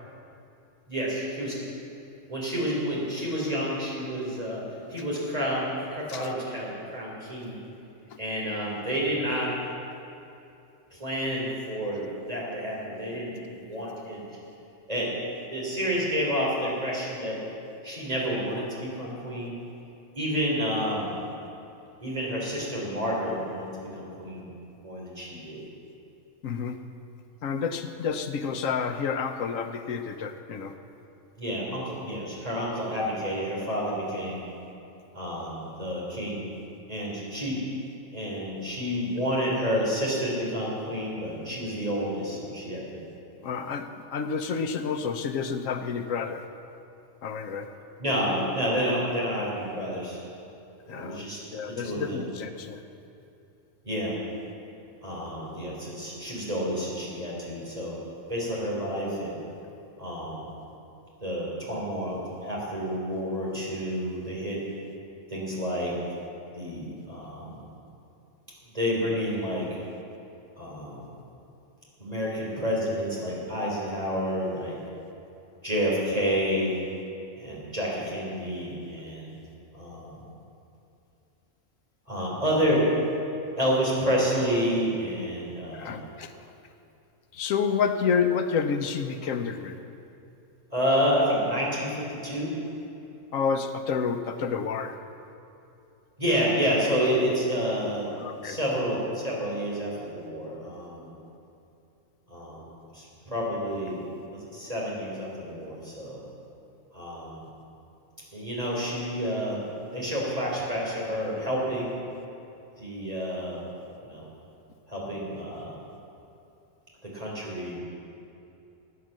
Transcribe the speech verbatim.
Yes, he was when she was when she was young, she was uh, he was crowned. Her father was crowned, crowned king, and um, they did not plan for that to happen. They didn't want it. And the series gave off the impression that she never wanted to become queen. Even um, even her sister Margaret wanted to become queen more than she did. Mm-hmm. And that's that's because uh, her uncle abdicated, uh, you know. Yeah, uncle. Yes, her uncle abdicated. Her father became um, the king, and she and she wanted her sister to become queen, but she was the oldest, so she had to. Uh, and, and that's the reason also she doesn't have any brother. Am I right? No, no, they don't. They don't have any brothers. Yeah, it was just yeah, that's that makes sense. Yeah. yeah. Um, yeah, since she was the oldest and she had to, so based on her life and um, the turmoil after World War Two, they hit things like the um, they bring in like um, American presidents like Eisenhower, like J F K, and Jackie Kennedy, and um, um, other Elvis Presley. So what year what year did she become the queen? Uh, I think nineteen fifty-two. Oh, it's after after the war. Yeah, yeah. So it, it's uh, okay. several several years after the war. Um, um, it's probably was it seven years after the war. So, um, and, you know, she uh, they show flashbacks of her helping the uh, you know, helping uh, the country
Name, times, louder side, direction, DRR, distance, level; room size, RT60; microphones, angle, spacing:
voice 1, 0.9-1.6 2.3-7.5 8.2-9.5 10.9-14.2 14.9-15.1 15.5-17.4 17.8-19.6 20.2-21.2 22.0-24.5 24.8-25.6 31.4-34.5 35.1-36.5 36.9-37.6 38.1-43.0 48.0-50.2 50.8-51.4 51.7-52.2 53.8-54.2 55.0-58.0 58.3-59.4 60.0-60.5 61.2-64.6 65.3-65.9 66.5-67.6 68.7-69.7 70.6-71.1 72.0-74.8 75.6-76.8 77.4-79.4 79.7-80.3 82.1-82.9 83.6-86.0 90.7-92.5 96.2-98.1 98.4-101.1 102.3-104.0 104.3-106.2 106.9-107.5 108.3-109.7 109.9-111.9 112.8-113.7 114.0-114.2 114.9-115.8 117.1-117.8, equal, 30° right, -4 dB, 3.9 m, -29 dB
voice 2, 26.4-26.8 27.4-30.7 43.4-46.4 47.2-47.7 50.9-51.2 51.5-52.8 85.8-86.3 87.3-89.8 93.3-94.9 98.2-98.6, left 6 dB, 85° left, 8 dB, 1.2 m, -29 dB
15.5 x 9.3 x 7.4 m, 2.8 s
omnidirectional pair, 1.4 m